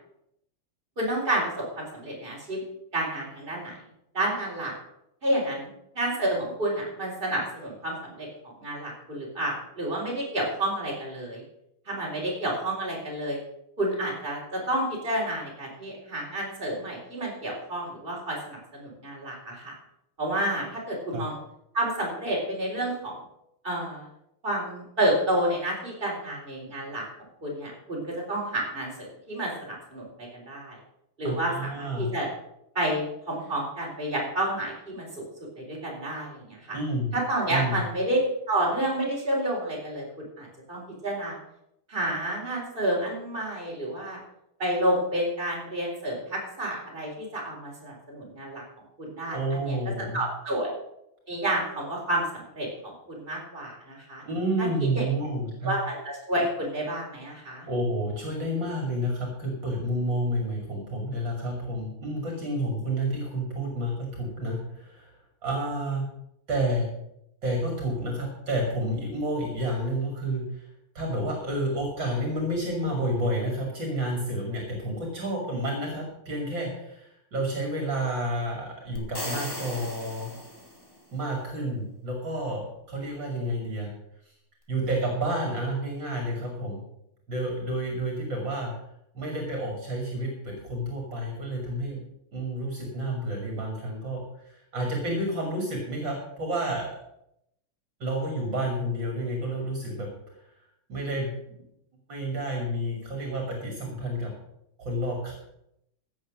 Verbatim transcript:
คุณต้องการประสบความสำเร็จในอาชีพการงานทางด้านไหนด้านงานหลักถ้าอย่างนั้นงานเสริมของคุณน่ะมันสนับสนุนความสำเร็จของงานหลักคุณหรือเปล่าหรือว่าไม่ได้เกี่ยวข้องอะไรกันเลยถ้ามันไม่ได้เกี่ยวข้องอะไรกันเลยคุณอาจจะจะต้องพิจารณาในการที่หางานเสริมใหม่ที่มันเกี่ยวข้องหรือว่าคอยสนับสนุนงานหลักอะค่ะเพราะว่าถ้าเกิดคุณมองครับความสำเร็จไปในเรื่องของเอ่อความเติบโตในหน้าที่การงานในงานหลักของคุณเนี่ยคุณก็จะต้องหางานเสริมที่มันสนับสนุนไปกันได้ หรือว่าสามารถที่จะไปพร้อมๆกันไปยังเป้าหมายที่มันสูงสุดไปด้วยกันได้อย่างเงี้ยค่ะอืมถ้าตอนอืเนี้ยมมันไม่ได้ต่อเนื่องไม่ได้เชื่อมโยงอะไรกันเลยคุณอาจจะต้องพิจารณาหางานเสริมอันใหม่หรือว่าไปลงเป็นการเรียนเสริมทักษะอะไรที่จะเอามาสนับสนุนงานหลักของคุณได้โอ้อันเนี้ยก็จะตอบโจทย์นิยามคำว่าความสำเร็จของคุณมากกว่านะคะอืถ้าคิดอย่างเงี้ยมคิดครับ ว่ามันจะช่วยคุณได้บ้างไหมอะคะ โอ้ช่วยได้มากเลยนะครับคือเปิดมุมมองใหม่ๆของผมเลยล่ะครับผมอืมก็จริงของคุณนะที่คุณพูดมาก็ถูกนะอ่าแต่แต่ก็ถูกนะครับแต่ผมอีกมองอีกอย่างหนึ่งก็คือถ้าแบบว่าเออโอกาสนี้มันไม่ใช่มาบ่อยๆนะครับเช่นงานเสริมเนี่ยแต่ผมก็ชอบกับมันนะครับเพียงแค่เราใช้เวลาอยู่กับหน้าจอมากขึ้นแล้วก็เขาเรียกว่ายังไงดีอะอยู่แต่กับบ้านอะง่ายๆเลยครับผม โดยโดยโดยที่แบบว่าไม่ได้ไปออกใช้ชีวิตเหมือนคนทั่วไปก็เลยทำให้อืมรู้สึกน่าเบื่อในบางครั้งก็อาจจะเป็นด้วยความรู้สึกไหมครับเพราะว่าเราก็อยู่บ้านคนเดียวด้วยไงก็เริ่มรู้สึกแบบไม่ได้ไม่ได้มีเขาเรียกว่าปฏิสัมพันธ์กับคนรอบข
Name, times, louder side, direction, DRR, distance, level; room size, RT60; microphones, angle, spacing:
voice 1, 1.0-2.6 2.9-3.7 4.1-4.7 5.2-5.7 5.9-8.3 8.6-11.4 11.9-13.4 13.8-19.7 20.2-21.3 21.7-23.2 23.6-24.1 24.4-27.0 27.4-30.8 31.2-32.3 32.7-35.1 35.4-36.8 37.1-38.2 38.5-41.4 41.9-44.2 44.6-48.6 49.0-49.8 50.1-50.7 51.3-54.2 54.9-55.1 55.6-57.7, right 1 dB, 25° right, -2 dB, 4.2 m, -30 dB
voice 2, 31.2-32.1 36.7-37.1 37.5-37.8 49.2-50.2 54.2-55.7 57.6-65.1 65.4-66.1 66.5-66.9 67.4-70.7 70.9-80.3 81.1-83.9 84.2-84.3 84.7-86.8 87.3-88.7 89.1-92.0 92.3-96.9 98.0-100.1 100.4-100.6 100.9-101.6 102.1-104.3 104.8-105.3, right 1 dB, 55° right, 0 dB, 3.1 m, -30 dB
sound 1, 79.0-81.0, left 1 dB, 10° left, 2.5 m, -37 dB
15.5 x 7.1 x 6.3 m, 0.80 s
omnidirectional pair, 2.4 m